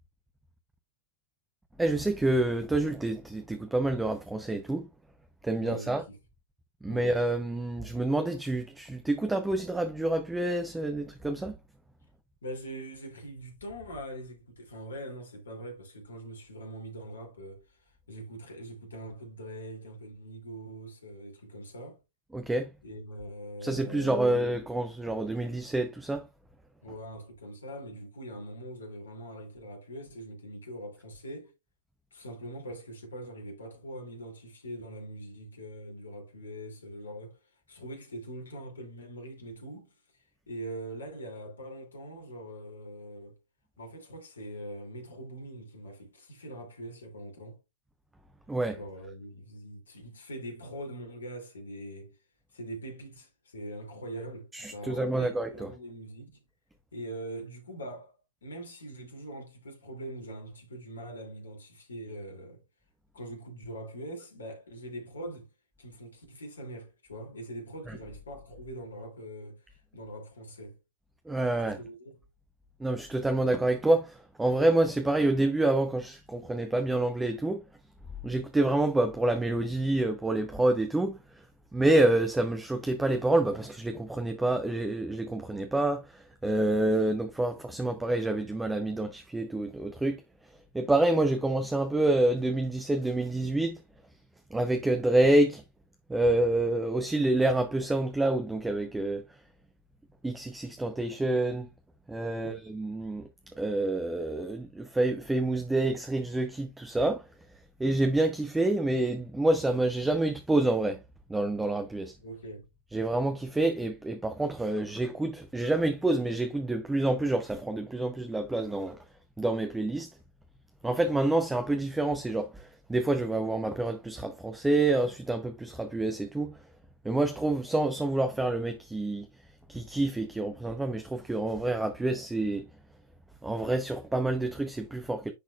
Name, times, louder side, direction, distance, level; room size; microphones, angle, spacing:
voice 1, 1.8-4.9 5.4-6.0 6.8-11.6 22.3-22.7 23.6-26.3 48.5-48.8 54.5-55.7 67.9-68.0 71.3-71.8 72.8-77.6 78.2-81.4 81.7-90.2 90.7-93.8 94.5-95.6 96.1-99.2 100.2-101.7 102.1-103.3 103.6-107.3 107.8-111.0 111.3-112.2 112.9-119.0 119.4-120.1 120.8-126.6 127.0-129.3 129.7-132.6 133.4-135.3, right 2 dB, 10° right, 0.8 m, -28 dB
voice 2, 5.6-6.2 6.9-7.0 12.4-22.0 22.8-24.4 26.8-31.5 32.1-43.4 43.8-47.6 48.7-52.2 52.5-56.5 56.9-58.1 58.4-62.6 63.1-65.5 65.8-70.8 71.6-72.3 102.3-102.6 112.2-112.7, right 1 dB, 70° left, 2.7 m, -42 dB
10.0 x 4.1 x 2.4 m
figure-of-eight pair, 90°, 0 cm